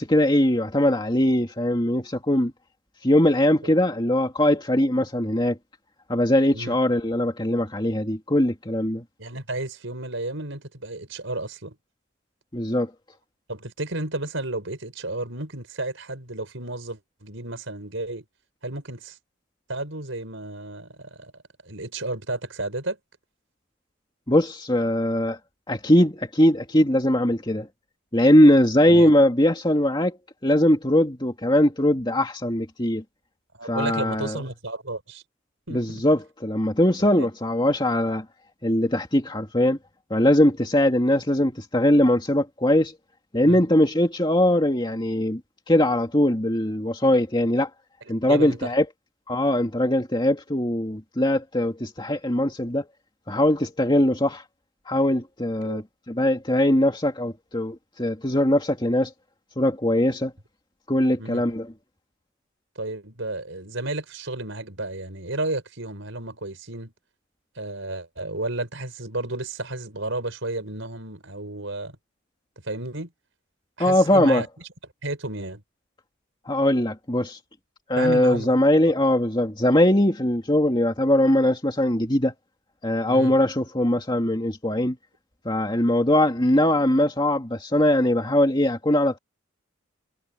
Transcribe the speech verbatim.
كده إيه يُعتمد عليه، فاهم، نِفْسي أكون في يوم من الأيام كده اللي هو قائد فريق مثلًا هناك، أبقى زي الHR إمم. اللي أنا باكلّمك عليها دي، كل الكلام ده. يعني أنت عايز في يوم من الأيام إن أنت تبقى إتش آر أصلًا. بالضبط. طب تفتكر أنت مثلًا لو بقيت إتش آر ممكن تساعد حد لو في موظف جديد مثلًا جاي، هل ممكن تساعده زي ما الHR بتاعتك ساعدتك؟ بُص، أكيد، أكيد، أكيد لازم أعمل كده، لإن زي تمام. ما بيحصل معاك لازم ترُد وكمان ترُد أحسن بكتير. أنا ف باقول لك لمّا توصل ما تصعّبهاش. بالضبط، لمّا توصل ما تمام. تصعّبهاش على اللي تحتيك حرفيًا، فلازم تساعد الناس، لازم تستغل منصبك كويس، لإن إمم. أنت مش إتش آر يعني كده على طول بالوسايط يعني لأ، أكيد أنت جايبة راجل من تحت. تعبت آه، أنت راجل تعبت وطلعت وتستحق المنصب ده، فحاول تستغله صح، حاول ت تبي تبيّن نَفْسك أو ت ت تظهر نَفْسك لناس بصورة كويسة، كل إمم. الكلام ده. طيب زمايلك في الشغل معاك بقى يعني إيه رأيك فيهم؟ هل هم كويسين آآ والّا أنت حاسس برضه لسه حاسس بغرابة شوية منّهم أو أنت فاهمني؟ آه، حاسس إيه معايا فاهمك. حياتهم يعني؟ هاقول لك بُص، بتتعامل آآ معاهم إزاي زمايلي برضه؟ آه بالضبط، زمايلي في الشغل يعتبروا هم ناس مثلًا جديدة، آآ أول إمم. مرّة أشوفهم مثلًا من أسبوعين، فالموضوع نوعًا ما صعب، بس أنا يعني باحاول إيه، أكون على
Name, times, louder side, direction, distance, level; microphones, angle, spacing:
voice 1, 0.0-2.5 3.0-5.6 6.1-9.0 12.5-12.9 24.3-25.4 25.7-27.7 28.1-30.2 30.4-33.0 33.7-34.4 35.7-38.3 38.6-39.8 40.1-42.9 43.3-45.4 45.7-47.7 48.1-48.8 49.3-52.9 53.3-54.4 54.9-59.1 59.6-60.3 60.9-61.7 73.8-74.4 76.5-77.4 77.9-82.3 82.8-85.0 85.4-89.2, left 1 dB, 20° left, 2.4 m, -21 dB
voice 2, 9.2-11.8 13.5-18.2 18.6-19.2 19.7-23.0 28.9-29.1 33.5-35.2 35.7-36.0 37.0-37.3 43.4-43.6 48.3-48.7 55.6-55.8 61.2-61.4 62.7-66.9 67.5-72.0 72.6-73.1 73.8-74.5 75.0-75.6 78.0-78.9 83.1-83.4, right 2 dB, 70° right, 5.2 m, -32 dB
head